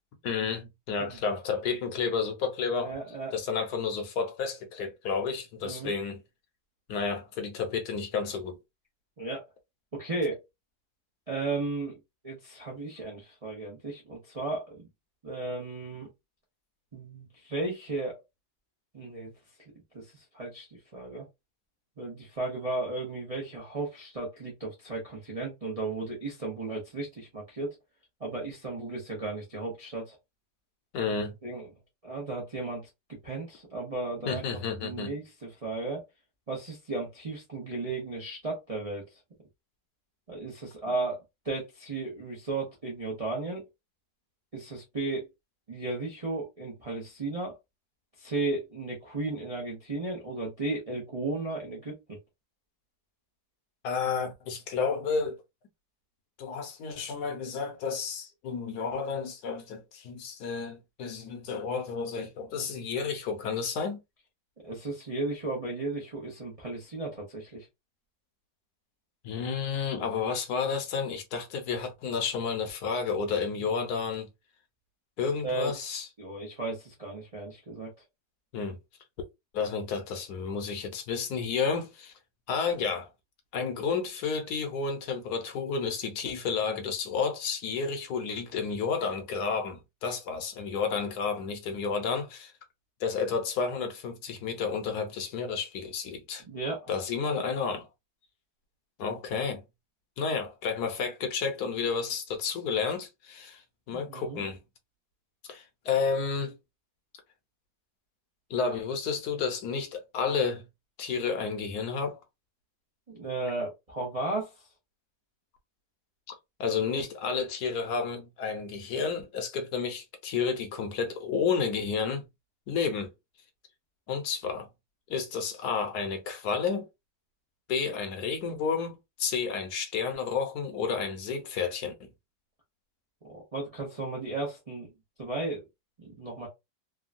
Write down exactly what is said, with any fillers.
Mhm. Ja, klar. Tapetenkleber, Superkleber. Äh, äh, Das ist dann einfach nur sofort festgeklebt, glaube ich. Und mhm. deswegen, naja, für die Tapete nicht ganz so gut. Ja, okay. Ähm, jetzt habe ich eine Frage an dich. Und zwar, ähm, welche, nee, das, das ist falsch, die Frage. Weil die Frage war irgendwie, welche Hauptstadt liegt auf zwei Kontinenten? Und da wurde Istanbul als richtig markiert. Aber Istanbul ist ja gar nicht die Hauptstadt. Mhm. Deswegen, ah, da hat jemand gepennt. Aber dann einfach die nächste Frage. Was ist die am tiefsten gelegene Stadt der Welt? Ist es A. Dead Sea Resort in Jordanien? Ist es B. Jericho in Palästina? C. Neuquén in Argentinien? Oder D. El Gouna in Ägypten? Äh, ich glaube, du hast mir schon mal gesagt, dass in Jordan ist, glaube ich, der tiefste besiedelte Ort oder so. Ich glaube, das ist Jericho, kann das sein? Es ist Jericho, aber Jericho ist in Palästina tatsächlich. Hm, aber was war das denn? Ich dachte, wir hatten da schon mal eine Frage oder im Jordan Äh, irgendwas. jo, ich weiß es gar nicht mehr, ehrlich gesagt. Hm. Lass mich, das, das muss ich jetzt wissen hier. Ah ja, ein Grund für die hohen Temperaturen ist die tiefe Lage des Ortes. Jericho liegt im Jordangraben. Das war's, im Jordangraben, nicht im Jordan, das etwa zweihundertfünfzig Meter unterhalb des Meeresspiegels liegt. Ja, Da sieh mal einer an. Okay. Naja, gleich mal Fact gecheckt und wieder was dazugelernt. Mal mhm. gucken. Ähm, Labi, wusstest du, dass nicht alle Tiere ein Gehirn haben? Äh, boah, was? Also nicht alle Tiere haben ein Gehirn. Es gibt nämlich Tiere, die komplett ohne Gehirn leben. Und zwar ist das A eine Qualle, B ein Regenwurm, C ein Sternrochen oder ein Seepferdchen. Boah, was, kannst du noch mal die ersten zwei nochmal?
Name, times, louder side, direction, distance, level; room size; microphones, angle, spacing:
voice 1, 0.2-2.9 3.3-6.2 6.9-8.6 30.9-31.4 34.3-35.1 53.8-55.4 56.4-64.0 69.2-74.3 75.2-76.1 78.5-78.8 79.5-82.1 82.5-83.1 83.5-92.5 93.0-96.4 96.9-97.9 99.0-99.6 100.2-103.6 103.9-104.6 105.5-106.5 108.5-110.6 111.0-112.2 116.3-116.4 116.6-122.2 122.7-123.1 124.1-124.7 125.1-126.9 127.7-131.9, left 5 dB, 65° left, 1.1 m, -31 dB
voice 2, 2.7-3.3 5.6-5.9 9.2-9.4 9.9-10.4 11.3-12.0 12.2-14.9 15.2-16.1 16.9-18.2 18.9-19.3 19.9-21.3 22.0-27.7 28.2-30.2 31.4-31.7 32.0-32.9 33.2-34.4 34.8-36.0 36.5-39.0 40.3-43.6 44.5-45.3 45.7-47.6 48.2-52.2 64.6-67.7 75.4-75.8 76.2-77.9 96.4-96.9 103.9-104.4 113.1-114.5 133.2-134.9 135.2-135.6 136.0-136.5, right 3 dB, 50° right, 0.4 m, -35 dB
3.5 x 2.2 x 2.5 m
omnidirectional pair, 2.1 m